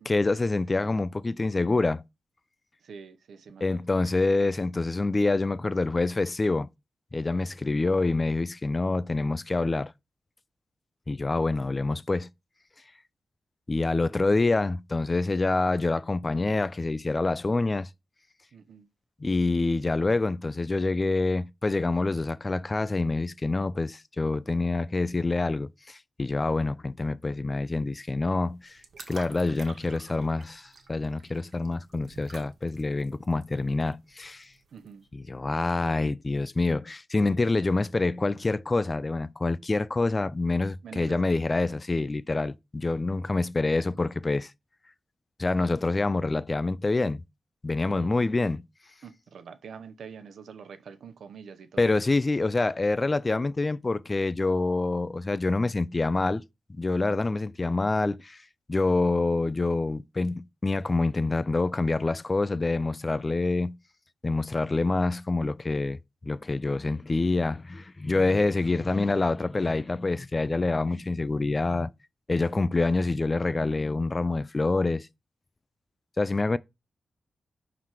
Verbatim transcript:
que ella se sentía como un poquito insegura. Sí, sí, sí, me acuerdo. Entonces, entonces un día yo me acuerdo del jueves festivo, ella me escribió y me dijo, es que no, tenemos que hablar. Y yo, ah, bueno, hablemos pues. Y al otro día, entonces ella, yo la acompañé a que se hiciera las uñas. Ujú. Y ya luego, entonces yo llegué, pues llegamos los dos acá a la casa y me dijo, es que no, pues yo tenía que decirle algo. Y yo, ah, bueno, cuénteme pues, y me va diciendo, es que no, es que la verdad yo ya no quiero estar más, o sea, ya no quiero estar más con usted, o sea, pues le vengo como a terminar. Ujú. Y yo, ay, Dios mío, sin mentirle, yo me esperé cualquier cosa, de buena, cualquier cosa, menos que Menos ella me eso. dijera eso, sí, literal. Yo nunca me esperé eso porque pues, o sea, nosotros íbamos relativamente bien, veníamos muy bien. Relativamente bien, eso se lo recalco en comillas y todo. Pero sí, sí, o sea, es relativamente bien porque yo, o sea, yo no me sentía mal, yo la verdad no me sentía mal, yo, yo venía como intentando cambiar las cosas, de demostrarle, demostrarle más como lo que, lo que yo sentía. Yo dejé de seguir también a la otra peladita, pues que a ella le daba mucha inseguridad. Ella cumplió años y yo le regalé un ramo de flores. O sea, sí me hago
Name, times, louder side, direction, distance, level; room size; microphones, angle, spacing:
voice 1, 0.1-2.0 3.6-6.7 7.1-9.9 11.1-12.3 13.7-17.9 19.2-28.8 29.1-34.5 35.1-44.5 45.4-47.2 47.6-48.6 51.8-56.4 56.8-58.4 58.7-63.8 64.2-71.9 72.3-75.1 76.2-76.6, left 3 dB, 25° left, 0.3 m, -26 dB
voice 2, 2.8-3.8 18.5-18.9 34.7-35.0 40.8-41.3 47.8-48.2 49.0-51.8, right 6 dB, 85° right, 0.9 m, -45 dB
sound 1, 28.3-35.0, right 4 dB, 65° right, 1.3 m, -50 dB
5.8 x 3.9 x 4.7 m
wide cardioid pair, 155°, 0 cm